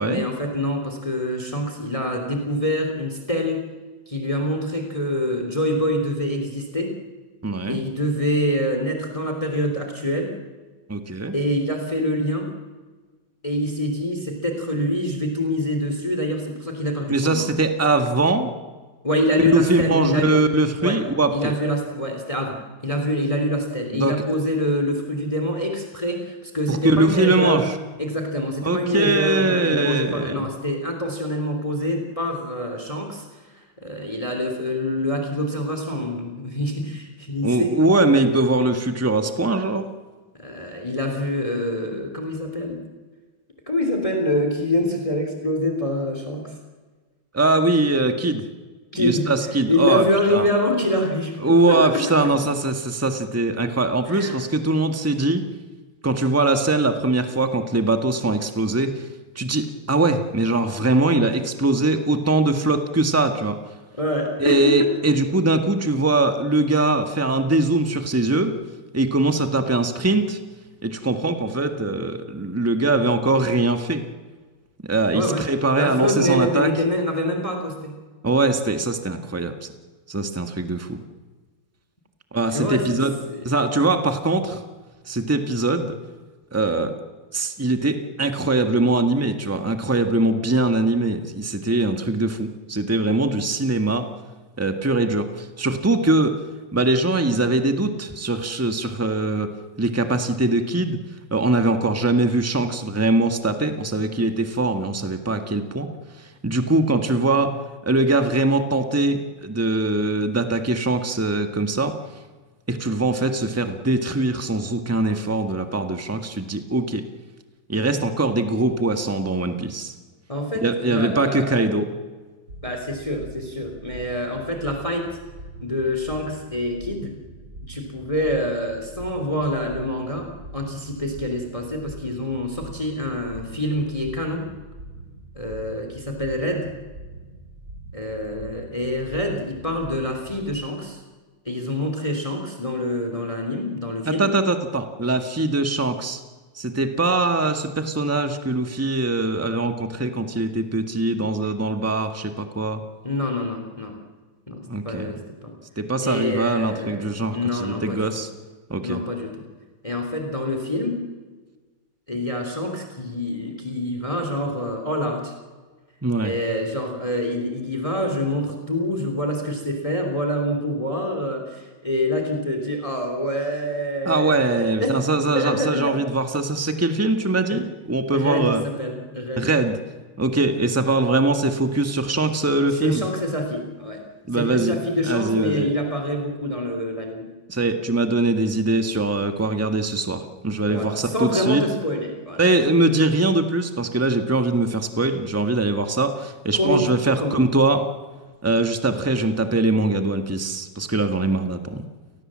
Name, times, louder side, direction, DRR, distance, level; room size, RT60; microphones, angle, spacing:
voice 1, 0.0-3.7 4.1-7.0 7.7-10.3 11.3-12.5 13.4-17.5 19.0-20.4 20.8-21.0 21.3-27.7 28.0-33.2 33.5-37.8 40.4-42.8 43.7-46.5 48.9-52.3 54.1-54.4 64.0-64.9 75.1-75.5 75.8-78.0 82.5-83.0 83.3-83.5 120.3-121.6 122.6-125.2 125.6-127.1 127.7-134.5 135.3-136.7 137.9-141.0 141.4-144.3 153.0-154.0 154.5-155.5 156.0-158.3 158.8-159.4 159.8-161.1 162.1-165.3 166.2-176.0 177.5-177.6 178.1-179.5 182.8-184.0 184.3-187.3 190.7-192.4 196.5-196.9 197.2-197.4, left 1 dB, 15° left, 4 dB, 3.0 m, -25 dB
voice 2, 7.4-7.8 10.9-11.3 17.1-18.5 19.5-21.5 23.9-24.1 26.7-27.7 28.6-30.5 37.4-39.9 47.3-48.4 49.0-50.0 50.3-50.5 51.4-55.4 56.0-58.9 59.3-63.6 64.4-68.5 68.9-70.4 70.8-74.0 74.9-76.7 78.2-79.7 80.1-81.0 82.3-83.2 83.4-84.6 85.1-85.9 86.5-86.9 87.3-94.1 94.6-96.4 96.7-99.5 99.8-101.0 101.3-105.9 106.4-107.6 107.8-111.9 112.7-117.0 117.7-119.9 120.6-121.9 144.1-146.2 146.6-152.8 154.6-155.2 155.8-158.3 158.7-159.0 166.0-166.3 174.0-178.6 179.4-179.8 180.2-183.0 184.3-184.8 185.1-185.7 187.5-191.6 192.4-197.8 198.4-201.8, right 2 dB, 10° right, 7 dB, 1.5 m, -22 dB
sound 1, 122.5-140.6, right 2 dB, 45° right, 6.3 m, -42 dB
29.0 x 19.5 x 7.5 m, 1.4 s
omnidirectional pair, 2.2 m